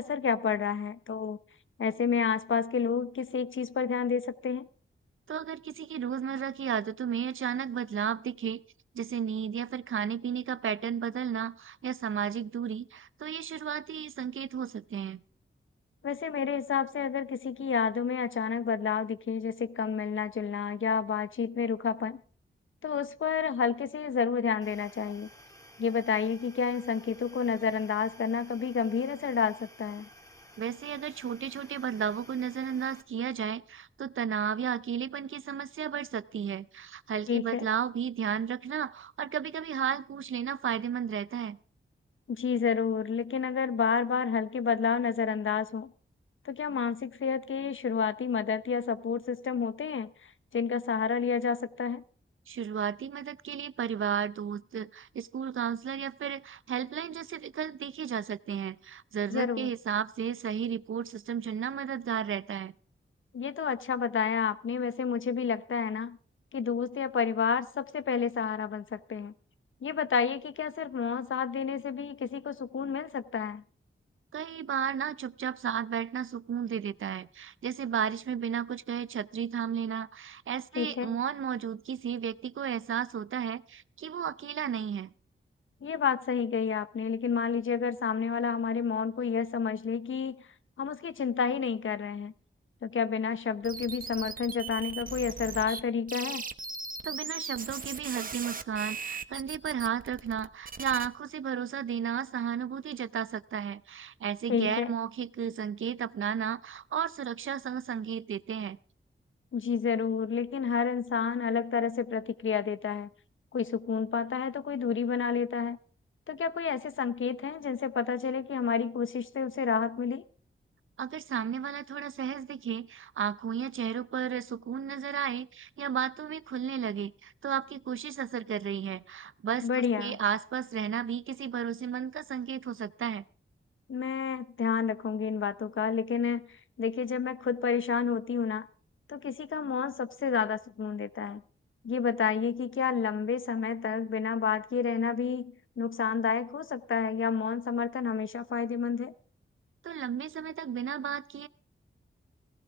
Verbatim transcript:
असर क्या पड़ रहा है। तो ऐसे में आसपास के लोग किस एक चीज़ पर ध्यान दे सकते हैं? तो अगर किसी की रोजमर्रा की आदतों में अचानक बदलाव दिखे, जैसे नींद या फिर खाने पीने का पैटर्न बदलना या सामाजिक दूरी, तो ये शुरुआती संकेत हो सकते हैं। वैसे मेरे हिसाब से अगर किसी की यादों में अचानक बदलाव दिखे, जैसे कम मिलना-जुलना या बातचीत में रूखापन, तो उस पर हल्के से ज़रूर ध्यान देना चाहिए। ये बताइए कि क्या इन संकेतों को नज़रअंदाज करना कभी गंभीर असर डाल सकता है? वैसे अगर छोटे छोटे बदलावों को नजरअंदाज किया जाए, तो तनाव या अकेलेपन की समस्या बढ़ सकती है। हल्के ठीक है। बदलाव भी ध्यान रखना और कभी-कभी हाल पूछ लेना फायदेमंद रहता है। जी ज़रूर, लेकिन अगर बार-बार हल्के बदलाव नज़रअंदाज हों, तो क्या मानसिक सेहत के शुरुआती मदद या सपोर्ट सिस्टम होते हैं, जिनका सहारा लिया जा सकता है? शुरुआती मदद के लिए परिवार, दोस्त, स्कूल काउंसलर या फिर हेल्पलाइन जैसे विकल्प देखे जा सकते हैं। जरूरत के ज़रूर। हिसाब से सही रिपोर्ट सिस्टम चुनना मददगार रहता है। ये तो अच्छा बताया आपने। वैसे मुझे भी लगता है ना कि दोस्त या परिवार सबसे पहले सहारा बन सकते हैं। ये बताइए कि क्या सिर्फ मौन साथ देने से भी किसी को सुकून मिल सकता है? कई बार ना चुपचाप साथ बैठना सुकून दे देता है, जैसे बारिश में बिना कुछ कहे छतरी थाम लेना। ऐसे ठीक है। मौन मौजूदगी से व्यक्ति को एहसास होता है कि वो अकेला नहीं है। ये बात सही कही आपने, लेकिन मान लीजिए अगर सामने वाला हमारे मौन को यह समझ ले कि हम उसकी चिंता ही नहीं कर रहे हैं, तो क्या बिना शब्दों के भी समर्थन जताने का कोई असरदार तरीका है? तो बिना शब्दों के भी हल्की मुस्कान, कंधे पर हाथ रखना या आंखों से भरोसा देना सहानुभूति जता सकता है। ऐसे ठीक गैर है। मौखिक संकेत अपनाना और सुरक्षा संग संकेत देते हैं। जी जरूर, लेकिन हर इंसान अलग तरह से प्रतिक्रिया देता है। कोई सुकून पाता है तो कोई दूरी बना लेता है। तो क्या कोई ऐसे संकेत हैं जिनसे पता चले कि हमारी कोशिश से उसे राहत मिली? अगर सामने वाला थोड़ा सहज दिखे, आंखों या चेहरों पर सुकून नजर आए या बातों में खुलने लगे, तो आपकी कोशिश असर कर रही है। बस बढ़िया। उसके आसपास रहना भी किसी भरोसेमंद का संकेत हो सकता है। मैं ध्यान रखूंगी इन बातों का, लेकिन देखिए जब मैं खुद परेशान होती हूँ ना, तो किसी का मौन सबसे ज्यादा सुकून देता है। ये बताइए कि क्या लंबे समय तक बिना बात किए रहना भी नुकसानदायक हो सकता है या मौन समर्थन हमेशा फायदेमंद है? तो लंबे समय तक बिना बात किए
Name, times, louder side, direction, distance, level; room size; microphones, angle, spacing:
voice 1, 0.0-1.4 1.8-4.7 16.0-22.2 22.8-25.3 25.8-30.1 37.3-37.7 42.3-45.9 46.4-52.0 59.3-59.7 63.3-66.2 66.5-69.3 69.8-73.6 80.8-81.1 85.8-90.4 90.8-92.3 92.8-96.4 104.5-104.9 109.5-113.1 113.5-115.8 116.3-120.2 129.6-130.2 133.9-138.7 139.1-141.4 141.8-149.1, left 6 dB, 75° left, 0.8 m, -30 dB
voice 2, 5.3-8.6 8.9-15.2 30.6-41.6 52.5-62.7 74.3-85.1 97.0-108.8 121.0-129.7 130.0-133.2 149.8-151.5, right 8 dB, 75° right, 0.6 m, -33 dB
sound 1, 24.6-33.0, equal, 15° left, 2.3 m, -54 dB
sound 2, 93.6-95.8 96.1-101.1, right 5 dB, 45° right, 1.0 m, -38 dB
17.5 x 16.0 x 3.6 m
wide cardioid pair, 115°, 21 cm